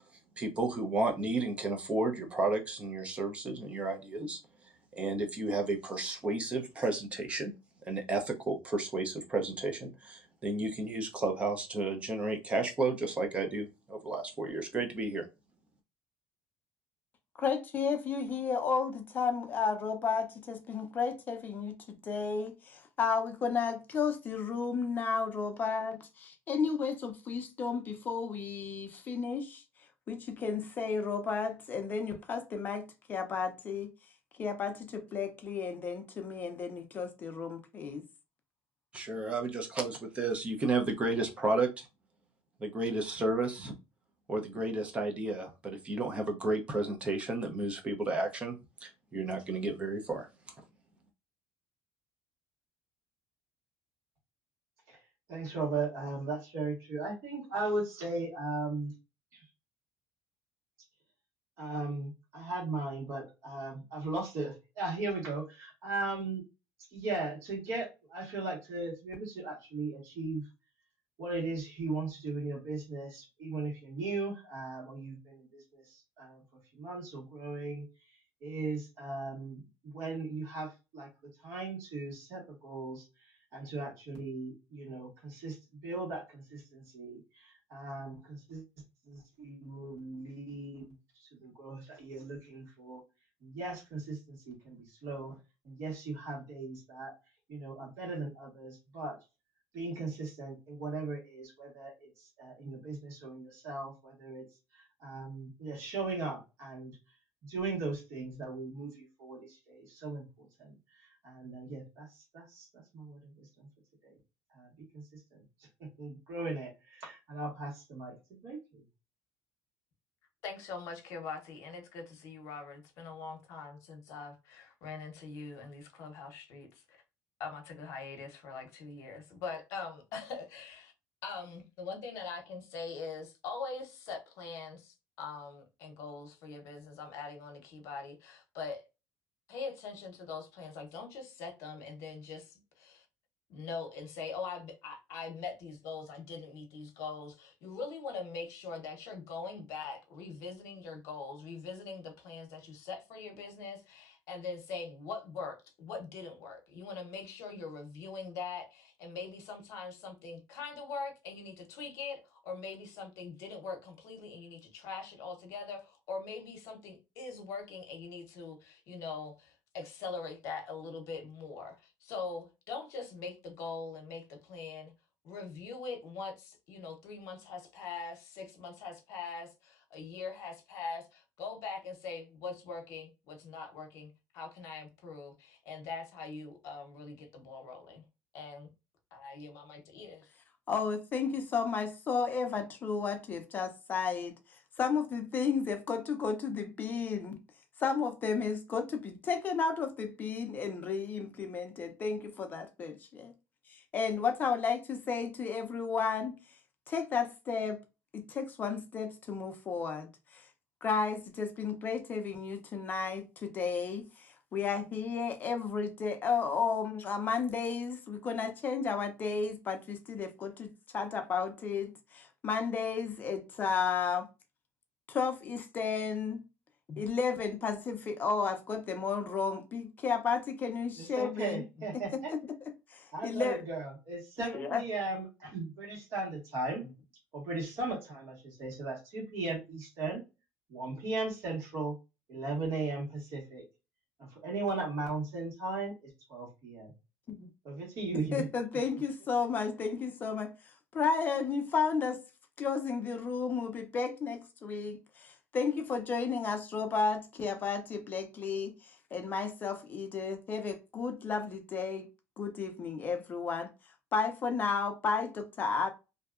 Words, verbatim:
people who want, need, and can afford your products and your services and your ideas. And if you have a persuasive presentation, an ethical persuasive presentation, then you can use Clubhouse to generate cash flow just like I do over the last four years. Great to be here. Great to have you here all the time, uh, Robert. It has been great having you today. Uh, we're going to close the room now, Robert. Any words of wisdom before we finish, which you can say, Robert, and then you pass the mic to Kiabati, Kiabati to Blakely, and then to me, and then you close the room, please. Sure, I would just close with this. You can have the greatest product, the greatest service, or the greatest idea, but if you don't have a great presentation that moves people to action, you're not going to get very far. Thanks, Robert. Um, that's very true. I think I would say um, um, I had mine, but um, I've lost it. Ah, here we go. Um, yeah, to get, I feel like to, to be able to actually achieve what it is you want to do in your business, even if you're new um, or you've been in business um, for a few months or growing, is um, when you have like the time to set the goals and to actually, you know, consist build that consistency. Um, consistency will lead to the growth that you're looking for. Yes, consistency can be slow, and yes, you have days that you know are better than others, but being consistent in whatever it is, whether it's uh, in your business or in yourself, whether it's um, yeah, showing up and doing those things that will move you forward each day is so important. And uh, yeah, that's that's that's my word of wisdom for today. Uh, be consistent, growing it. And I'll pass the mic to Blakely. Thanks so much, Kiabati, and it's good to see you, Robert. It's been a long time since I've ran into you in these Clubhouse streets. Um, I took a hiatus for like two years, but um, um, the one thing that I can say is always set plans um, and goals for your business. I'm adding on to Kiabati, but pay attention to those plans. Like, don't just set them and then just note and say, oh, I, I, I met these goals, I didn't meet these goals. You really want to make sure that you're going back, revisiting your goals, revisiting the plans that you set for your business, and then saying what worked, what didn't work. You want to make sure you're reviewing that, and maybe sometimes something kind of worked and you need to tweak it, or maybe something didn't work completely and you need to trash it altogether, or maybe something is working and you need to, you know, accelerate that a little bit more. So don't just make the goal and make the plan. Review it once, you know, three months has passed, six months has passed, a year has passed. Go back and say what's working, what's not working, how can I improve? And that's how you um, really get the ball rolling. And I yield my mic to Edith. Oh, thank you so much. So ever true what you've just said. Some of the things have got to go to the bin. Some of them has got to be taken out of the bin and re-implemented. Thank you for that question. And what I would like to say to everyone, take that step. It takes one step to move forward. Guys, it has been great having you tonight, today. We are here every day. Oh, um, uh, Mondays, we're going to change our days, but we still have got to chat about it. Mondays at uh, twelve Eastern, eleven Pacific. Oh, I've got them all wrong. Be Kiabati, can you it's share okay. I love it, girl. It's seven p m British Standard Time, or British Summer Time, I should say. So that's two p m Eastern, one p m Central, eleven a m Pacific. And for anyone at Mountain Time, it's twelve p m Over to you. Thank you so much. Thank you so much. Brian, you found us closing the room. We'll be back next week. Thank you for joining us, Robert, Kiabati, Blakely, and myself, Edith. Have a good, lovely day. Good evening, everyone. Bye for now. Bye, Doctor Ab.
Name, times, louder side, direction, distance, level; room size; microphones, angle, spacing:
voice 1, 0.4-4.4 5.0-7.5 7.8-15.3 38.9-41.9 42.6-43.7 44.3-50.3, right 2 dB, 25° right, 0.6 m, -32 dB
voice 2, 17.4-21.8 22.0-29.6 30.1-33.9 34.4-38.0 190.7-194.3 194.8-197.4 197.8-203.3 203.7-206.4 206.9-207.8 208.1-210.4 210.8-214.1 214.5-224.3 225.1-226.4 226.9-231.6 231.9-232.4 232.9-233.6 234.4-234.8 247.3-247.5 248.3-250.5 250.9-252.2 252.6-258.7 259.1-262.1 262.4-263.7 264.1-265.9, left 5 dB, 35° left, 0.5 m, -33 dB
voice 3, 55.3-58.9 59.3-59.5 61.6-66.4 66.9-70.4 71.2-76.4 76.7-77.9 78.4-81.1 81.4-88.6 89.1-90.9 91.2-93.0 93.4-95.4 95.6-97.1 97.5-99.2 99.7-104.4 104.7-107.0 107.4-113.7 114.0-114.2 114.5-115.0 115.3-115.4 115.8-118.1 118.4-118.8 231.0-232.3 233.1-236.8 237.3-240.2 240.7-241.9 242.3-243.6 244.2-246.9 247.6-248.5, right 3 dB, 60° right, 1.4 m, -38 dB
voice 4, 120.4-127.0 127.4-130.9 131.2-138.8 139.5-143.0 143.5-174.9 175.2-188.0 188.3-188.7 189.1-190.3, left 4 dB, 70° left, 0.8 m, -43 dB
2.6 x 2.2 x 2.4 m
cardioid pair, 125°, 5 cm